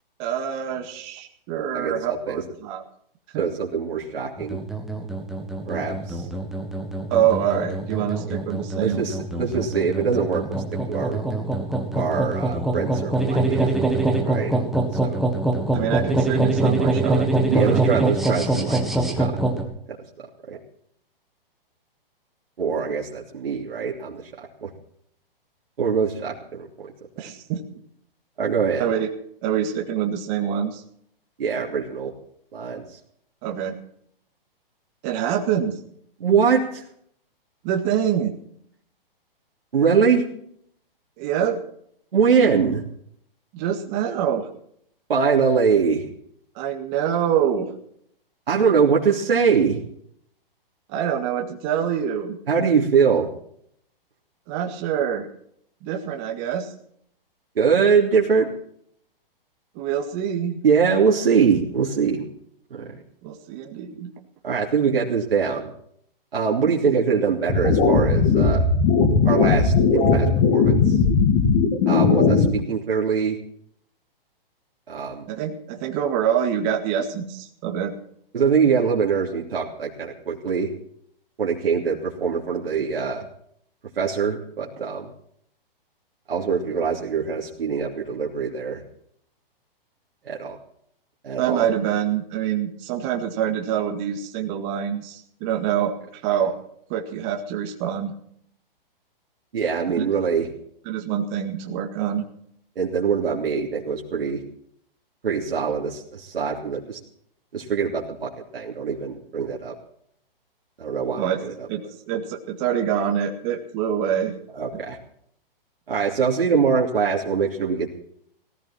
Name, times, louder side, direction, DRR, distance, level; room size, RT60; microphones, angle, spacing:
voice 1, 0.2-2.8 3.3-3.5 7.1-9.0 15.7-17.8 27.2-27.6 28.8-29.1 29.4-30.8 33.4-33.8 35.0-35.8 37.6-38.3 41.2-41.6 43.5-44.5 46.6-47.7 50.9-52.4 54.5-55.3 55.8-56.7 59.8-60.6 63.2-64.1 75.3-77.9 91.4-96.5 96.9-98.1 100.0-100.1 100.9-102.3 111.2-111.4 111.7-114.3, right 9 dB, 30° right, 3 dB, 2.0 m, -25 dB
voice 2, 3.4-4.6 5.6-6.2 8.8-11.2 11.9-13.7 14.2-14.5 15.0-15.2 17.5-18.8 19.1-19.3 20.5-20.6 22.6-24.3 24.6-24.7 25.8-26.9 28.4-28.9 31.4-32.1 32.5-33.0 36.2-36.8 39.7-40.2 42.1-42.8 45.1-46.1 48.5-49.8 52.5-53.3 57.5-58.5 60.6-62.3 62.7-62.9 64.4-65.7 66.3-68.6 69.2-71.0 71.9-73.4 74.9-75.3 78.3-80.7 81.4-83.3 84.0-85.1 86.3-88.8 90.2-90.6 91.2-91.7 99.5-100.5 102.7-104.4 105.2-107.0 107.5-109.7 110.8-111.7 114.5-115.0 115.9-117.9, right 6 dB, 80° right, -3 dB, 3.1 m, -23 dB
sound 1, 4.4-19.6, right 2 dB, ahead, 1.7 m, -24 dB
sound 2, 67.5-72.5, left 4 dB, 30° left, 3.0 m, -18 dB
18.0 x 14.5 x 4.4 m, 0.67 s
hypercardioid pair, 150°, 29 cm